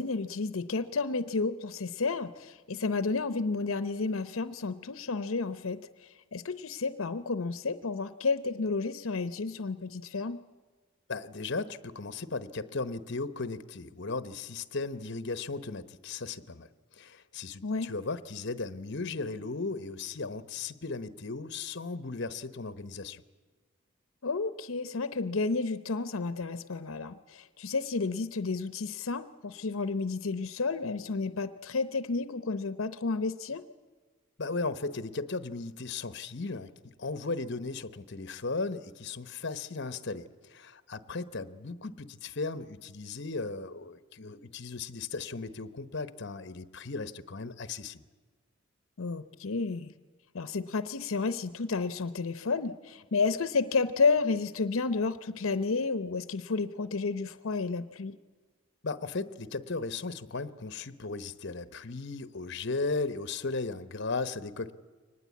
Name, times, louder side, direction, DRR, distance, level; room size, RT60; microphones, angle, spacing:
voice 1, 0.0-10.4 17.6-17.9 24.2-33.6 49.0-49.9 50.3-58.2, left 4 dB, 85° left, 12 dB, 0.8 m, -31 dB
voice 2, 11.1-16.7 17.0-23.2 34.4-48.0 58.8-64.7, left 3 dB, 60° left, 13 dB, 1.0 m, -36 dB
24.0 x 19.5 x 8.5 m, 1.4 s
head